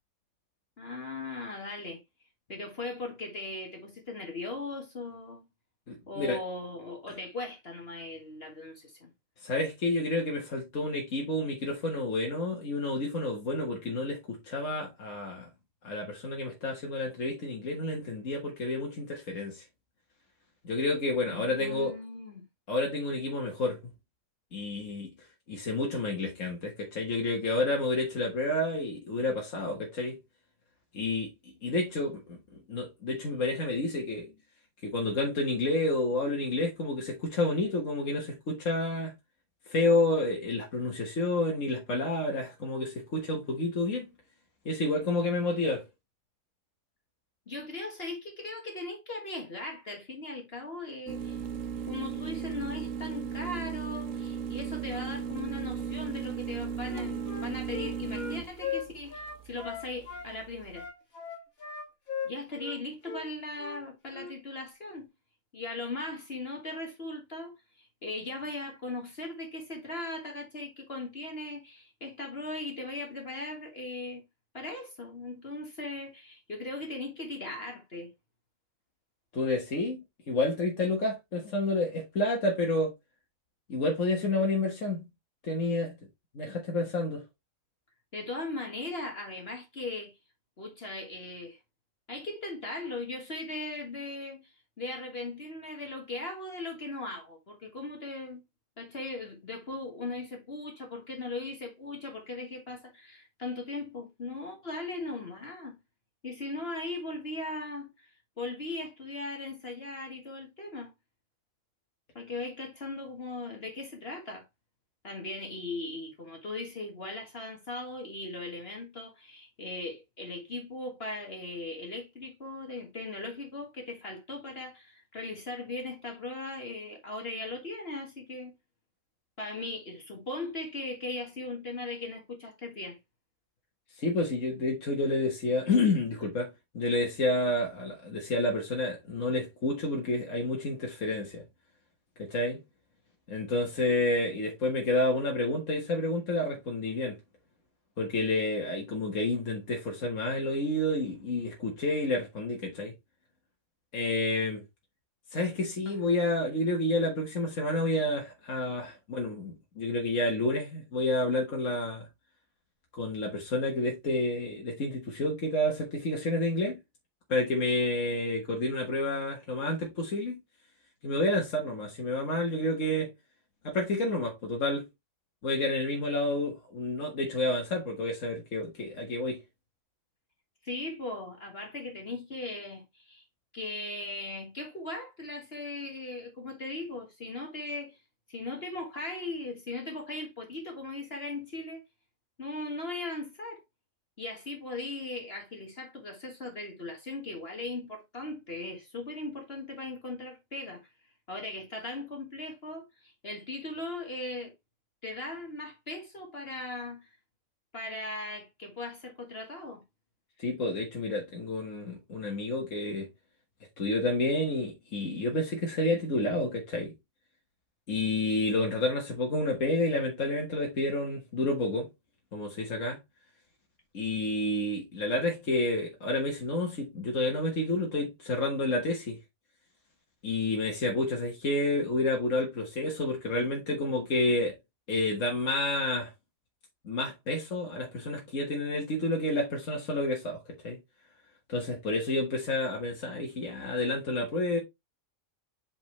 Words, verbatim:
Ah, dale. ¿Pero fue porque te, te pusiste nervioso Mira, o, o te cuesta nomás el- la pronunciación? ¿sabes qué? Yo creo que me faltó un equipo, un micrófono bueno y un audífono bueno porque no le escuchaba a, a la persona que me estaba haciendo la entrevista en inglés, no la entendía porque había mucha interferencia. Yo creo que, bueno, ahora tengo, Mm, ahora tengo un equipo mejor y, y sé mucho más inglés que antes, ¿cachai? Yo creo que ahora me hubiera hecho la prueba y hubiera pasado, ¿cachai? Y, y de hecho, no, de hecho mi pareja me dice que, que cuando canto en inglés o hablo en inglés como que se escucha bonito, como que no se escucha feo en las pronunciaciones ni las palabras, como que se escucha un poquito bien. Y eso igual como que me motiva. yo creo, ¿sabéis qué? Creo que tenéis que arriesgarte. Al fin y al cabo, eh, como tú dices, no es tan caro y eso te va a dar como una noción de lo que te van a, van a pedir. Imagínate que si, si lo pasáis a la primera, ya estaríais listo para la, para la titulación. Y a lo más, si no te resulta, eh, ya vaya a conocer de qué se trata, ¿cachai? ¿Qué contiene esta prueba y te vaya a preparar eh, para eso? Entonces, yo creo que tenéis que tirarte. Tú decís, igual treinta lucas pensándole, es plata, pero igual podría ser una buena inversión. Tenía, me dejaste pensando. De todas maneras, además que, pucha, eh, hay que intentarlo. Yo soy de, de, de arrepentirme de lo que hago, de lo que no hago. Porque como te, ¿cachai? Después uno dice, pucha, ¿por qué no lo hice? Pucha, ¿por qué dejé pasar tanto tiempo? No, dale nomás. Y si no, ahí volví a, volví a estudiar, a ensayar y todo el tema. Para que vais cachando como de qué se trata también. Y, y como tú dices, igual has avanzado y los elementos, eh, el equipo pa- eh, eléctrico, te- tecnológico que te faltó para realizar bien esta prueba, eh, ahora ya lo tienes. Así que para mí, eh, suponte que, que haya sido un tema de que no escuchaste bien. Sí, pues sí, yo, de hecho yo le decía, disculpa, yo le decía a la, decía a la persona, no le escucho porque hay mucha interferencia, ¿cachai? Entonces, y después me quedaba una pregunta y esa pregunta la respondí bien, porque le, ahí como que ahí intenté esforzar más el oído y, y escuché y le respondí, ¿cachai? Eh, ¿sabes qué? Sí, voy a, yo creo que ya la próxima semana voy a, a- bueno, yo creo que ya el lunes voy a hablar con la con la persona que de, este, de esta institución que da certificaciones de inglés para que me coordine una prueba lo más antes posible y me voy a lanzar nomás. Si me va mal, yo creo que a practicar nomás. Por total, voy a quedar en el mismo lado. No, de hecho, voy a avanzar porque voy a saber qué, qué- a qué voy. Sí, pues aparte que tenéis que que, que jugártela, eh, como te digo, si no te, si no te mojáis, si no te mojáis el potito, como dice acá en Chile, no, no vais a avanzar. Y así podéis agilizar tu proceso de titulación, que igual es importante, es súper importante para encontrar pega. Ahora que está tan complejo, el título eh, te da más peso para, para que puedas ser contratado. Sí, pues de hecho, mira, tengo un, un amigo que estudió también y, y yo pensé que se había titulado, ¿cachai? Y lo contrataron hace poco en una pega y lamentablemente lo despidieron duro poco, como se dice acá. Y la lata es que ahora me dice, no, si yo todavía no me titulo, estoy cerrando la tesis. Y me decía, pucha, ¿sabes qué? Hubiera apurado el proceso porque realmente como que eh, dan más, más peso a las personas que ya tienen el título que las personas solo egresados, ¿cachai? Entonces por eso yo empecé a pensar y dije, ya, adelanto la prueba.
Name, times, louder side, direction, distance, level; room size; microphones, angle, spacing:
voice 1, 0.8-2.0 2.5-5.5 6.1-9.1 21.3-22.4 47.5-51.4 51.9-60.9 62.2-65.1 65.5-74.2 74.5-78.1 88.1-90.1 90.6-91.6 92.1-98.4 98.8-105.8 106.2-110.9 112.2-114.5 115.0-128.5 129.4-133.0 155.9-156.0 180.6-183.2 183.5-188.0 188.3-191.8 192.4-193.6 194.2-200.9 201.3-204.5 205.0-207.1 207.7-209.8, left 2 dB, 45° left, 1.7 m, -38 dB
voice 2, 5.9-6.4 9.4-15.5 15.8-19.6 20.6-22.0 22.7-23.8 24.5-25.1 25.5-30.2 30.9-31.3 31.6-32.4 32.7-34.3 34.8-39.1 39.7-44.1 44.7-45.8 79.3-80.0 80.3-82.9 83.7-85.1 85.4-86.0 86.4-87.2 134.0-141.4 142.2-142.6 143.3-147.2 148.0-152.9 153.9-154.6 155.3-162.1 162.9-166.8 167.3-170.4 171.0-173.1 173.6-174.9 175.4-179.4 210.4-213.1 213.8-216.9 217.9-221.9 222.3-223.0 223.9-229.2 230.2-234.5 234.9-236.1 236.8-240.4 240.6-240.8 241.5-244.6, left 2 dB, 65° left, 1.7 m, -29 dB
sound 1, 51.1-60.8, right 7 dB, 70° right, 1.1 m, -36 dB
Wind instrument woodwind instrument, 56.8-60.3 60.7-62.8 63.0-63.2 63.6-63.8 64.1-64.3, left 7 dB, 80° left, 2.0 m, -38 dB
7.9 x 4.4 x 3.2 m
omnidirectional pair, 1.4 m